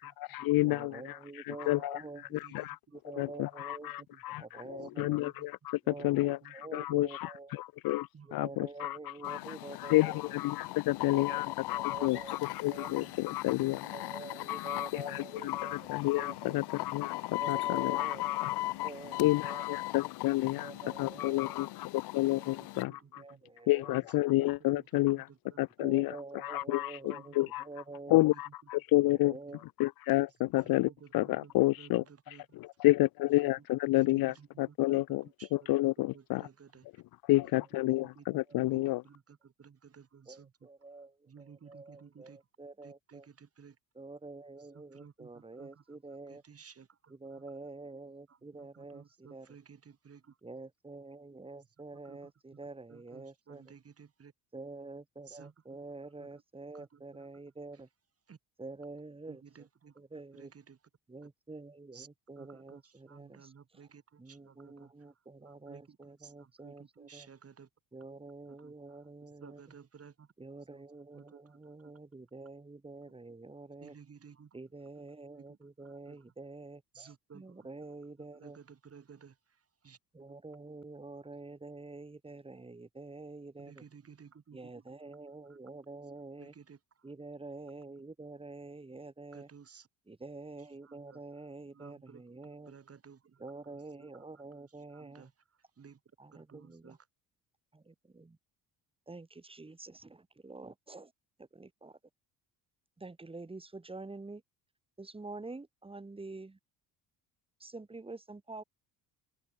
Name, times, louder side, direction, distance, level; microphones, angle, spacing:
voice 1, 0.0-2.0 2.3-2.8 3.2-9.4 9.8-13.8 14.5-18.6 19.2-20.7 21.0-23.2 23.7-25.3 25.6-27.7 28.1-29.3 29.8-36.5 37.2-39.0, left 19 dB, 60° left, 0.5 m, -30 dB
voice 2, 0.6-2.3 2.9-5.2 5.9-7.6 8.3-10.4 11.1-13.1 13.9-16.6 17.4-19.8 20.6-21.7 22.3-22.7 23.2-24.0 25.8-28.2 29.0-29.6 38.5-38.6 40.3-43.3 43.9-46.4 47.1-49.6 50.4-53.7 54.5-57.9 58.6-59.7 60.0-60.5 61.1-63.8 64.2-67.3 67.9-69.8 70.4-74.0 74.5-78.6 80.1-83.8 84.5-86.5 87.0-89.5 90.1-92.7 93.4-95.3 96.2-97.0 97.7-98.4 99.1-101.1 101.4-102.0 103.0-104.4 105.0-106.6 107.6-108.6, right 3 dB, 15° right, 1.9 m, -47 dB
voice 3, 2.1-2.7 4.9-5.3 5.9-6.0 6.4-6.5 8.1-8.6 9.2-9.4 12.5-13.7 16.3-16.4 16.8-16.9 20.6-21.1 23.0-23.4 24.4-25.1 25.5-25.6 27.1-27.4 28.2-28.3 30.6-30.8 31.2-31.5 31.8-31.9 32.3-32.4 34.0-35.0 35.4-35.9 36.1-36.8 37.9-40.5 41.3-42.4 42.8-43.7 44.9-45.7 46.5-47.1 48.6-50.3 52.1-52.2 52.9-54.3 55.3-55.5 56.2-56.3 56.7-56.9 58.3-58.4 59.3-59.9 60.3-60.8 61.9-62.1 62.4-62.8 63.1-64.9 65.5-66.0 66.2-67.7 68.6-68.7 69.4-70.3 71.1-71.4 73.8-74.5 76.1-76.2 76.9-77.6 78.4-79.3 79.8-80.0 83.6-84.7 86.4-86.8 89.3-89.9 90.9-91.2 91.7-93.4 94.9-95.3 95.8-96.0 96.5-97.0, right 6 dB, 35° right, 5.1 m, -55 dB
sound 1, 9.2-22.8, left 18 dB, 75° left, 1.8 m, -39 dB
cardioid pair, 100°, 40 cm